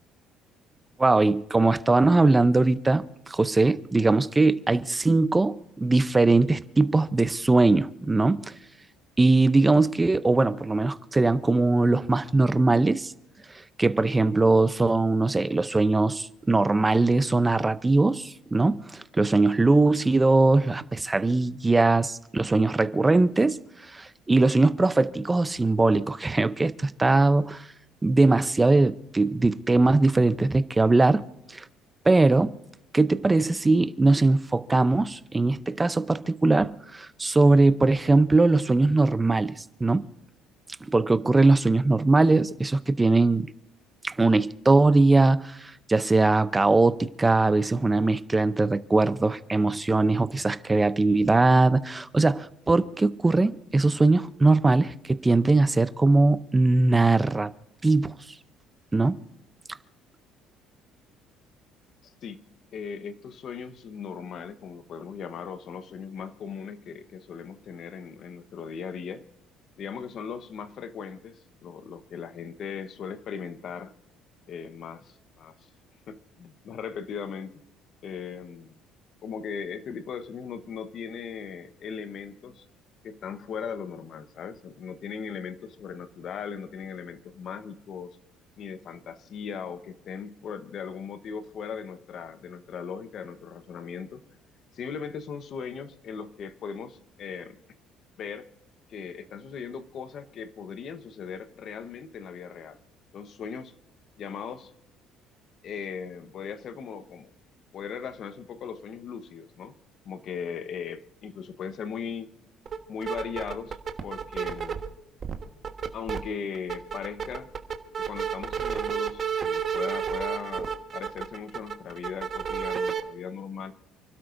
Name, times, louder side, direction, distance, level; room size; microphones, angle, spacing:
voice 1, 1.0-8.5 9.2-13.1 13.8-27.7 28.0-31.6 32.0-32.6 32.9-40.1 40.9-43.5 44.0-57.5 57.8-58.1 58.9-59.2, right 3 dB, 15° right, 0.6 m, -21 dB
voice 2, 62.0-62.4 62.7-69.3 69.8-73.9 74.5-75.6 76.1-77.5 78.0-78.8 79.2-82.7 83.0-88.2 88.6-94.2 94.7-97.6 98.2-98.5 98.9-102.8 103.1-103.7 104.2-104.7 105.6-107.3 107.7-109.7 110.0-112.3 112.9-113.8 114.0-114.9 115.9-117.5 118.0-123.7, left 6 dB, 50° left, 1.0 m, -38 dB
sound 1, 112.7-112.8 113.0-114.9 115.2-116.2 116.5-123.0, right 7 dB, 35° right, 1.4 m, -30 dB
29.0 x 12.5 x 2.6 m
cardioid pair, 125°, 0 cm